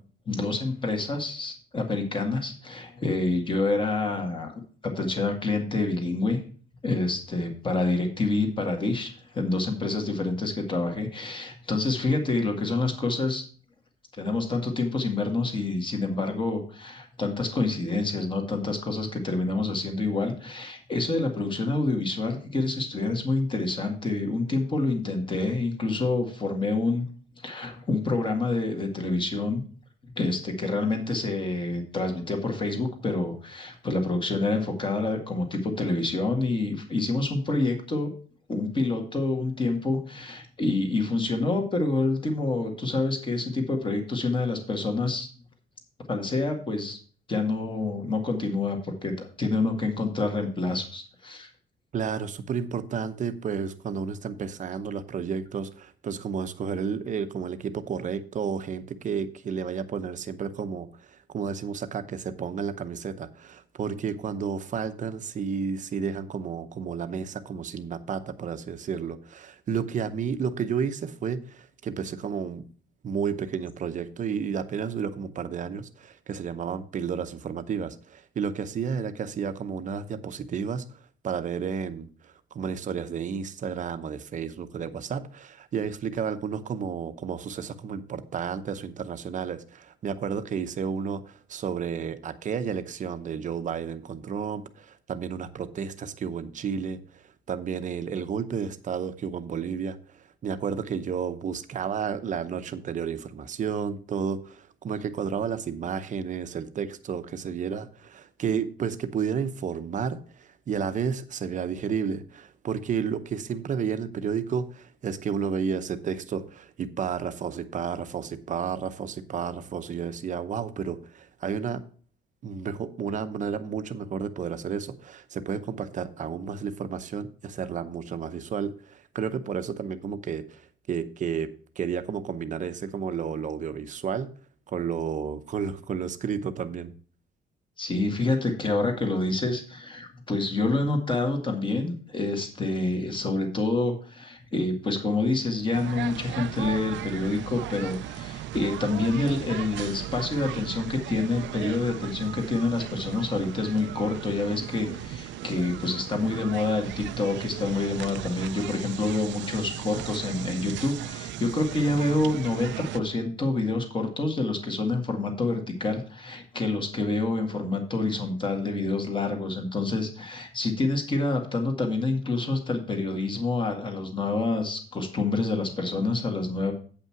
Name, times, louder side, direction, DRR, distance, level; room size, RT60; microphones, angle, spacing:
voice 1, 0.3-4.5 4.8-6.4 6.8-13.4 14.2-27.1 27.4-29.6 30.1-38.1 38.5-45.3 46.1-47.0 47.3-51.5 137.8-176.7, left 3 dB, 25° left, 3 dB, 1.8 m, -27 dB
voice 2, 51.9-72.6 73.0-121.8 122.4-131.5 131.8-134.3 134.7-136.9, right 7 dB, 40° right, 11 dB, 0.8 m, -32 dB
sound 1, 145.7-163.0, right 13 dB, 70° right, 0.4 m, -36 dB
8.5 x 5.6 x 5.8 m, 0.42 s
cardioid pair, 145°, 19 cm